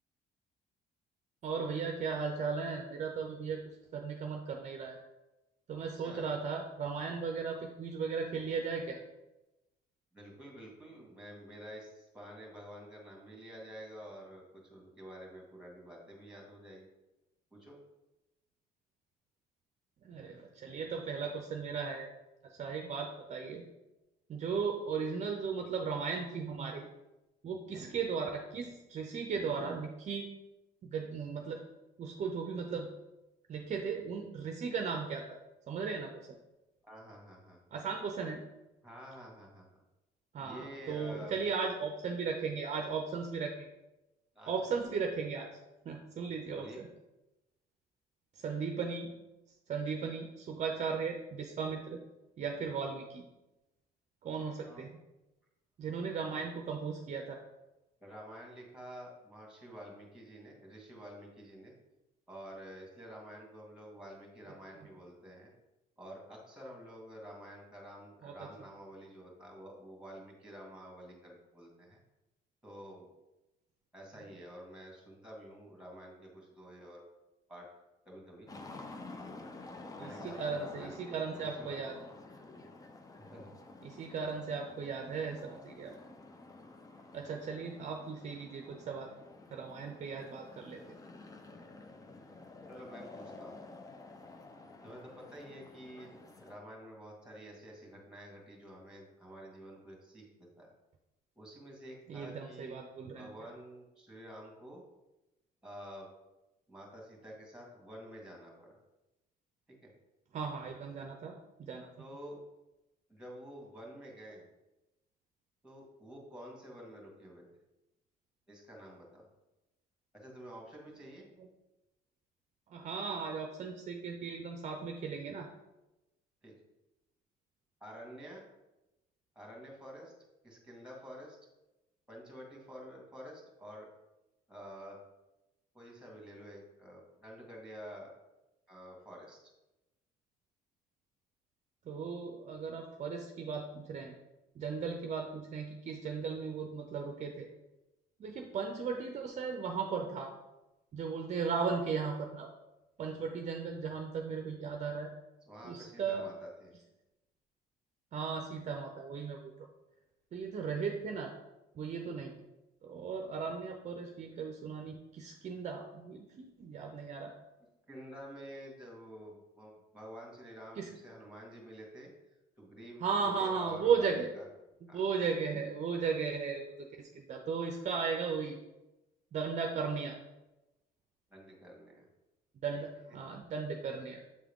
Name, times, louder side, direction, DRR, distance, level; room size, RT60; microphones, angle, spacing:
voice 1, 1.4-5.0 5.7-9.0 20.0-22.1 22.4-23.6 24.3-26.9 27.4-30.3 30.8-31.6 32.0-32.9 33.5-35.4 35.7-36.4 37.7-38.4 40.3-43.7 44.5-45.5 45.8-46.9 48.4-49.1 49.7-52.0 52.4-53.2 54.2-54.9 55.8-57.4 68.2-68.5 80.0-81.9 83.8-85.9 87.1-89.1 89.5-90.8 102.1-103.3 110.3-111.3 111.6-111.9 122.7-125.5 141.9-144.1 144.6-147.5 148.2-150.3 150.9-152.5 153.0-155.1 155.6-156.3 158.1-159.7 160.3-161.3 161.7-162.3 162.8-167.3 170.8-170.9 173.0-174.3 174.9-178.6 179.3-180.2 182.6-184.2, right 5 dB, 45° right, 3 dB, 0.6 m, -36 dB
voice 2, 6.0-6.3 10.1-16.9 17.5-17.7 27.8-28.0 36.8-37.6 38.8-39.7 40.4-41.4 44.4-45.0 46.5-46.8 54.6-54.8 58.0-61.7 62.3-65.5 66.0-72.0 72.6-73.1 73.9-77.0 77.5-77.7 78.1-78.5 79.2-79.5 80.0-81.0 81.3-81.9 83.2-83.6 87.5-87.6 92.7-93.6 94.8-96.1 96.4-100.7 101.4-102.8 103.1-104.8 105.6-106.1 106.7-108.7 109.8-109.9 112.0-112.4 113.1-114.5 115.6-117.4 118.5-119.3 120.1-121.3 126.4-126.5 127.8-128.4 129.4-130.1 130.4-131.4 132.1-133.9 134.5-135.0 135.7-138.1 138.7-139.4 155.5-156.7 167.9-172.1 172.6-174.5 174.9-175.1 181.3-182.1 182.7-182.8, equal, 5° right, -1 dB, 1.9 m, -49 dB
sound 1, 78.5-96.5, left 3 dB, 20° left, 0.6 m, -51 dB
7.5 x 3.6 x 3.6 m, 0.98 s
cardioid pair, 110°, 17 cm